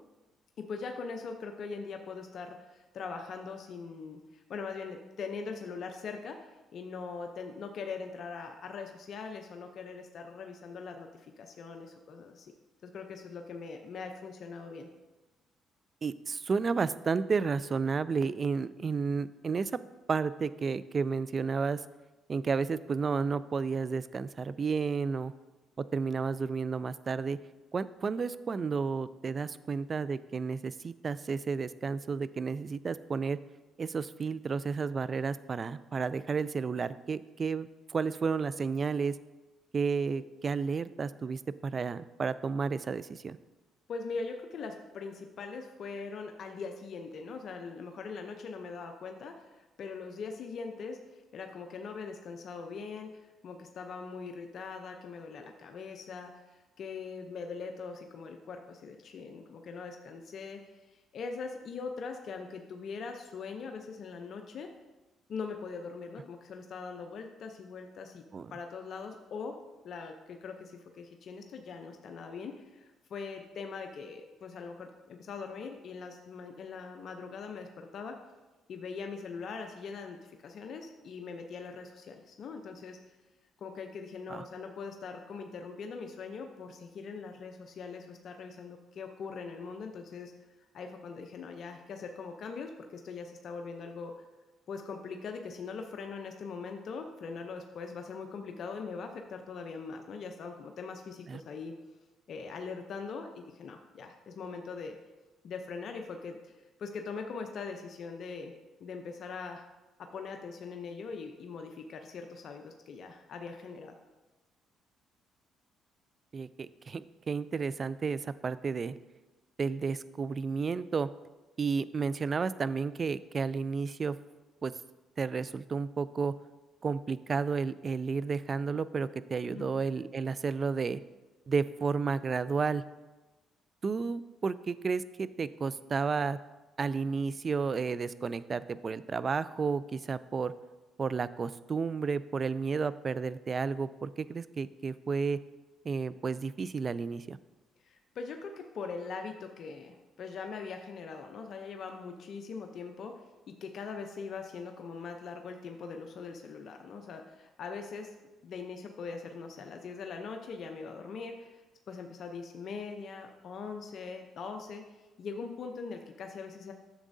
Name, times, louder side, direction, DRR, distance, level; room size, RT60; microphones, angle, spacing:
voice 1, 0.6-12.5 12.8-14.9 43.9-64.7 65.3-68.2 68.5-69.6 69.8-78.2 78.7-83.0 83.6-90.3 90.7-94.3 94.7-101.7 102.3-105.0 105.4-108.5 108.8-109.7 110.0-113.9 129.5-129.7 147.8-158.1 158.4-166.7, left 5 dB, 60° left, 4 dB, 0.6 m, -42 dB
voice 2, 16.0-19.8 20.1-21.8 22.3-25.3 25.8-27.4 27.7-33.4 33.8-39.2 39.7-43.4 68.3-68.5 84.3-84.5 101.3-101.4 116.3-119.0 119.6-121.1 121.6-124.2 124.6-124.7 125.2-126.3 126.8-131.0 131.5-132.8 133.8-136.4 136.8-140.5 141.0-145.4 145.8-147.4, right 5 dB, 40° right, 16 dB, 0.3 m, -32 dB
10.0 x 7.2 x 2.7 m, 1.1 s
supercardioid pair, 75°, 0 cm